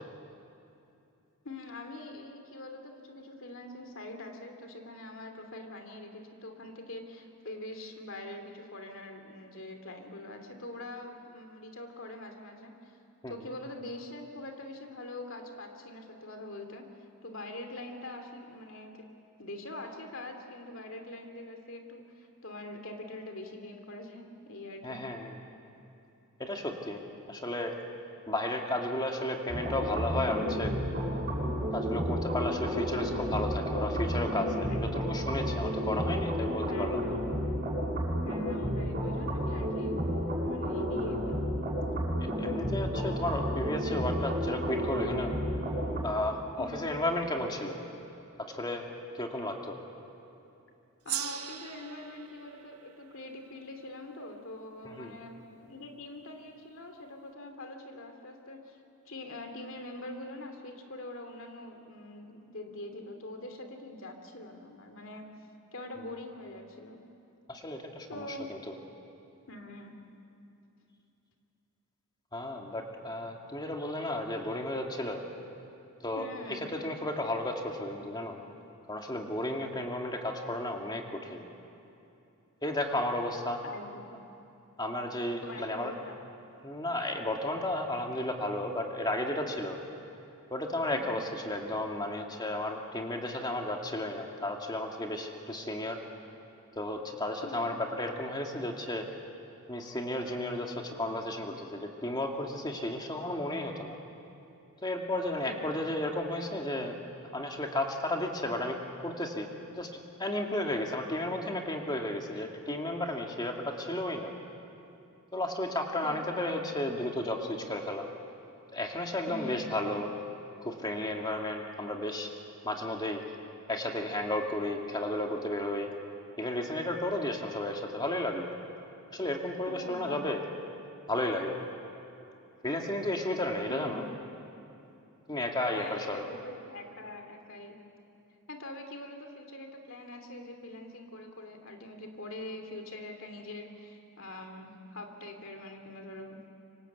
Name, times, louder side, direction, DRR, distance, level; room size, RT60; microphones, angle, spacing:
voice 1, 1.4-12.9 13.3-16.8 17.2-19.0 19.4-25.0 31.4-31.5 34.7-34.9 36.7-37.2 38.2-41.5 46.6-46.9 51.0-58.8 59.1-65.3 65.7-67.0 68.1-68.5 69.5-69.9 76.2-76.7 83.6-84.1 85.4-86.2 90.9-91.2 97.4-97.7 105.4-105.9 116.0-116.6 119.3-119.9 129.7-130.2 133.7-134.2 135.7-137.8 138.5-146.5, left 2 dB, 60° left, 5 dB, 2.7 m, -44 dB
voice 2, 24.8-25.4 26.4-27.0 27.3-27.7 28.3-30.7 31.7-37.1 42.2-45.3 46.0-47.8 48.4-48.8 49.1-49.8 54.8-55.2 67.5-68.7 72.3-75.2 76.0-76.3 76.7-78.4 78.9-81.4 82.6-83.6 84.8-85.9 86.6-89.8 90.5-96.0 96.8-99.1 99.7-104.0 104.8-107.0 107.3-109.9 110.2-114.3 115.3-118.1 118.7-120.1 120.6-122.3 122.6-123.2 123.7-125.9 126.4-128.5 129.1-130.4 131.1-131.6 132.6-134.0 135.3-136.2, left 1 dB, 20° left, 2 dB, 2.4 m, -33 dB
sound 1, 29.5-46.0, equal, 40° right, 7.1 m, -31 dB
Gong, 51.1-55.8, right 11 dB, 80° right, 1.4 m, -42 dB
27.5 x 25.5 x 8.1 m, 2.7 s
head